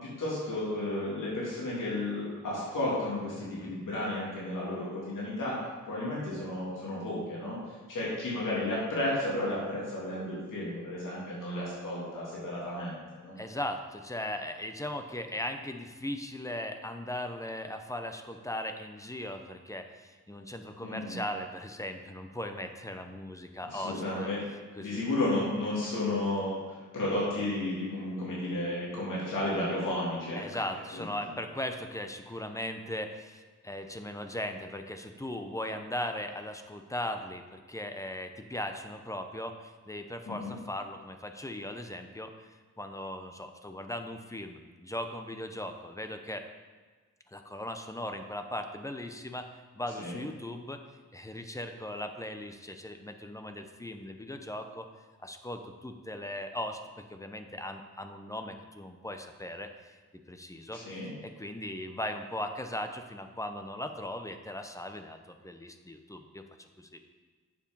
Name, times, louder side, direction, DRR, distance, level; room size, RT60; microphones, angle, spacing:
voice 1, 0.0-5.6 5.9-13.3 20.8-21.1 23.6-24.4 24.8-30.5 30.9-31.0 40.3-40.5 50.0-50.2 60.7-61.1, left 1 dB, 85° left, -7 dB, 2.7 m, -33 dB
voice 2, 3.4-3.7 13.4-24.3 24.8-25.0 30.4-46.4 47.3-49.5 49.8-50.8 51.1-54.9 55.2-59.9 60.3-67.0, left 1 dB, 10° left, 6 dB, 0.7 m, -38 dB
7.4 x 7.1 x 5.4 m, 1.4 s
wide cardioid pair, 115°, 31 cm